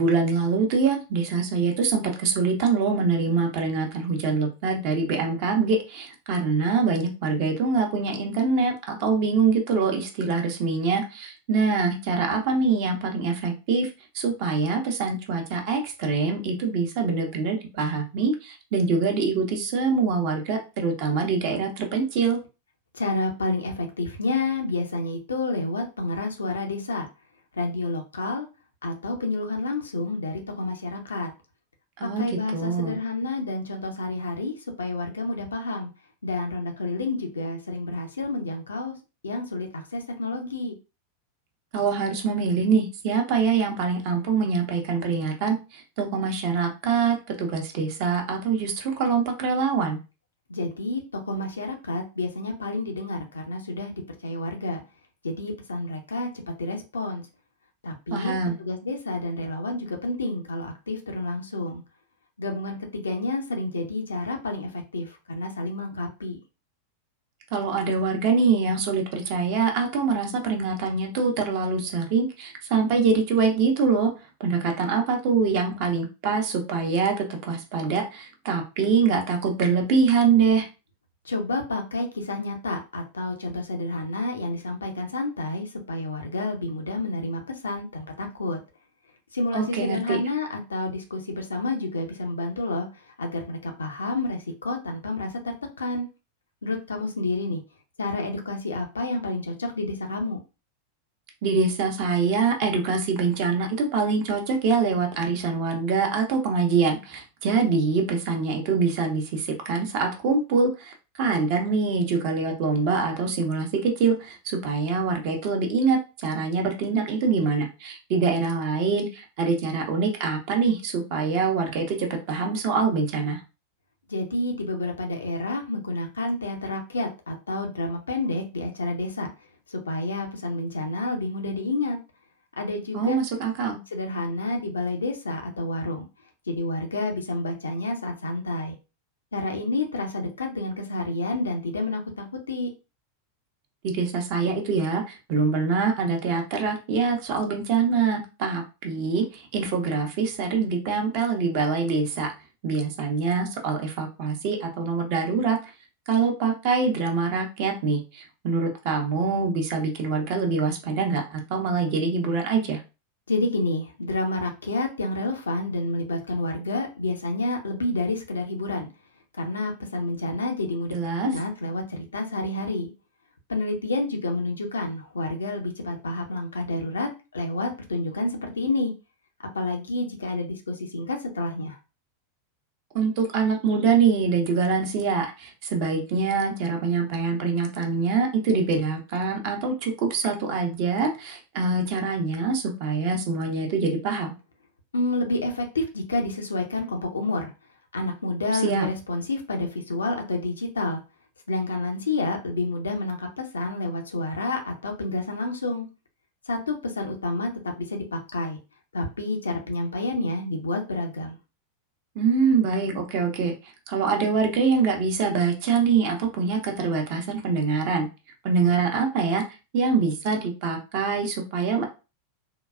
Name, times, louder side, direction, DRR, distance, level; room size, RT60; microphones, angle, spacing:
voice 1, 0.0-13.9 14.1-22.4 32.0-32.3 32.5-33.0 41.7-50.0 58.1-58.6 67.5-74.1 74.4-80.7 89.5-90.2 101.4-123.4 132.9-133.8 143.8-152.3 152.6-155.6 156.1-162.8 170.9-171.3 182.9-194.4 198.5-198.9 212.2-213.5 213.9-218.1 218.4-219.4 219.7-221.8, right 5 dB, 45° right, 3 dB, 0.8 m, -24 dB
voice 2, 22.9-27.1 27.5-28.5 28.8-31.3 32.2-35.9 36.2-38.9 39.2-40.7 50.5-54.8 55.2-57.2 57.8-61.8 62.4-66.4 81.2-88.6 89.3-92.9 93.2-96.1 96.6-97.6 98.0-100.4 124.1-129.3 129.7-132.0 132.6-133.2 133.9-136.0 136.5-138.8 139.3-142.7 163.3-168.9 169.4-170.9 171.2-172.9 173.5-178.9 179.5-181.8 194.9-197.5 197.9-201.0 201.5-205.9 206.5-208.6 208.9-211.4, left 2 dB, 75° left, 3 dB, 0.6 m, -29 dB
3.7 x 2.3 x 2.4 m, 0.29 s
figure-of-eight pair, 90°, 0 cm